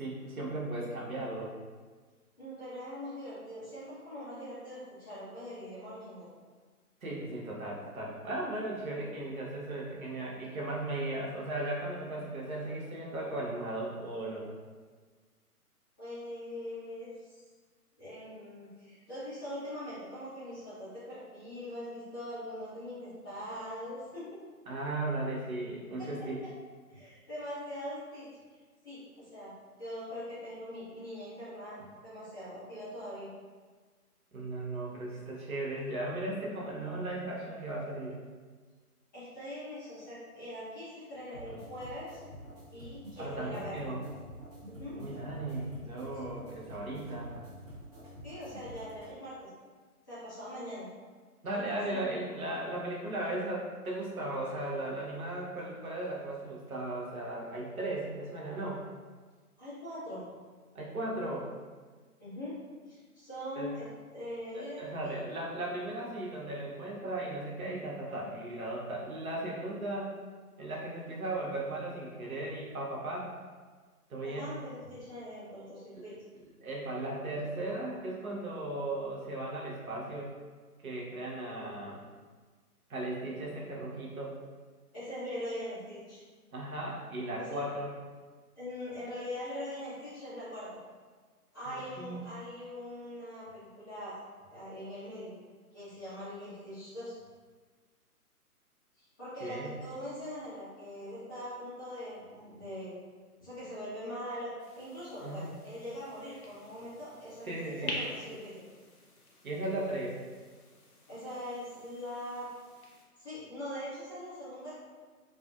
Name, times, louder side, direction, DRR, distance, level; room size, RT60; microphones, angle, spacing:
voice 1, 0.0-1.5 7.0-14.5 24.7-26.4 34.3-38.1 43.2-44.0 45.0-47.3 51.4-58.8 60.7-61.5 63.6-63.8 64.5-70.1 70.6-73.3 74.1-74.5 75.9-76.0 76.6-80.3 80.8-82.0 82.9-84.3 86.5-88.0 91.7-92.2 99.4-99.8 105.2-105.5 107.5-107.9 109.4-110.2, right 2 dB, 65° right, -4 dB, 0.9 m, -36 dB
voice 2, 2.4-6.3 16.0-17.4 18.0-24.3 26.0-26.1 26.9-28.3 28.8-29.5 29.8-33.3 39.1-42.2 42.7-44.0 44.7-45.0 48.2-49.5 50.1-50.9 51.5-52.0 59.6-60.2 62.2-62.5 62.9-63.9 64.1-65.2 68.1-68.2 74.2-76.2 84.9-86.2 87.5-87.6 88.6-90.7 91.5-94.2 94.5-95.3 95.7-97.1 98.9-102.9 103.4-107.5 107.8-108.6 111.1-112.5 113.2-114.8, equal, 15° left, -15 dB, 0.6 m, -42 dB
sound 1, 41.3-49.1, equal, 25° right, 0.8 m, -48 dB
sound 2, 104.6-113.1, left 1 dB, 65° left, 0.8 m, -46 dB
2.7 x 2.4 x 2.4 m, 1.4 s
figure-of-eight pair, 135°, 46 cm